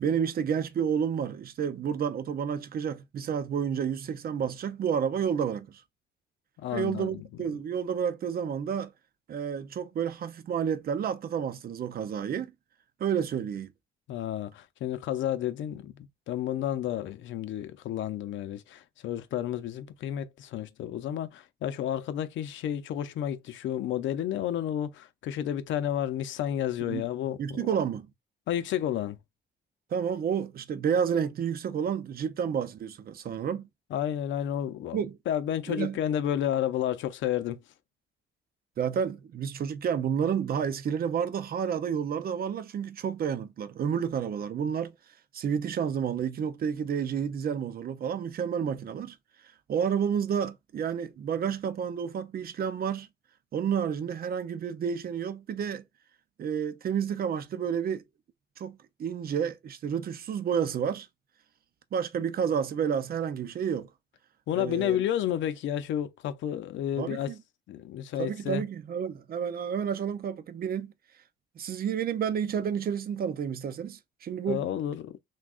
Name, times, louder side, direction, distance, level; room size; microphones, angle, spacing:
voice 1, 0.0-5.8 6.7-8.9 9.3-12.5 13.0-13.7 26.9-27.0 27.4-28.1 29.9-33.7 34.9-35.2 35.7-36.0 38.8-44.9 45.3-49.2 49.7-53.1 53.5-55.8 56.4-58.0 58.6-61.1 61.9-63.9 64.6-65.0 67.0-67.4 68.2-70.9 71.6-74.6, right 7 dB, 50° right, 0.5 m, -30 dB
voice 2, 6.6-7.2 14.1-27.7 28.5-29.2 33.9-35.0 35.3-37.6 64.5-67.3 67.7-68.6 74.5-75.2, left 11 dB, 90° left, 0.5 m, -31 dB
6.0 x 2.2 x 2.4 m
cardioid pair, 125°, 19 cm